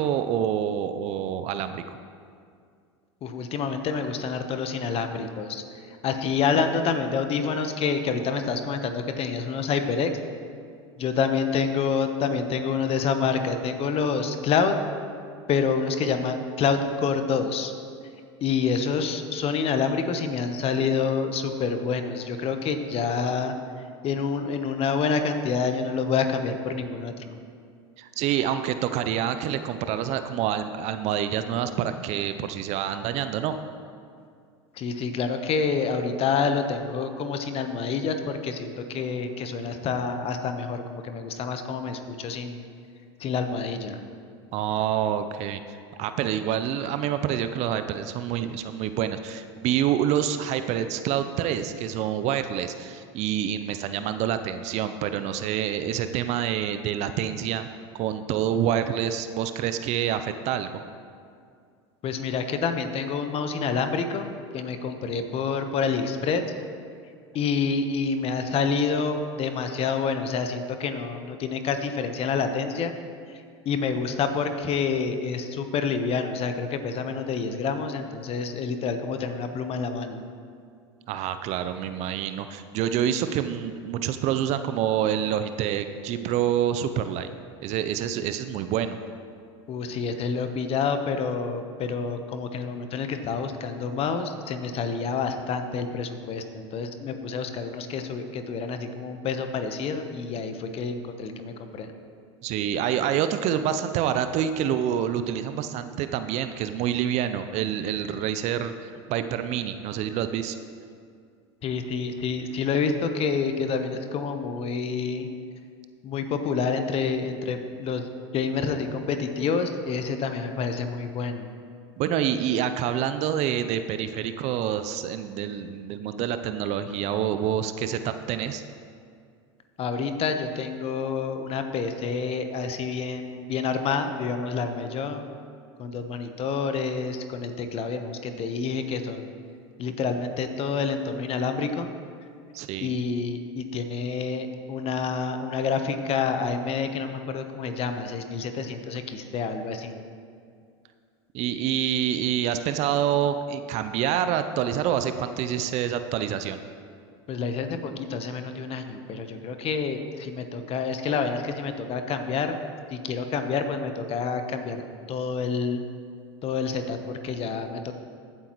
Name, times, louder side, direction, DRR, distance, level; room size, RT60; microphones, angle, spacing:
voice 1, 0.0-2.0 28.0-33.6 44.5-57.7 57.9-60.8 81.1-87.3 87.6-89.0 102.4-110.6 122.0-128.6 142.5-143.0 151.3-156.6, right 10 dB, 50° right, 10 dB, 0.6 m, -27 dB
voice 2, 3.2-5.6 6.0-10.1 11.0-14.8 15.5-17.7 18.4-23.5 24.0-27.4 34.7-42.6 43.2-44.0 62.0-66.5 67.3-72.9 73.6-80.2 89.7-101.9 111.6-115.3 116.0-118.1 118.3-121.5 129.8-135.3 135.8-139.3 139.8-141.9 142.8-150.0 157.3-162.6 162.9-164.8 165.1-165.8 166.4-167.9, left 5 dB, 40° left, 8 dB, 1.0 m, -28 dB
14.5 x 9.1 x 3.1 m, 2.2 s
hypercardioid pair, 85°, 15 cm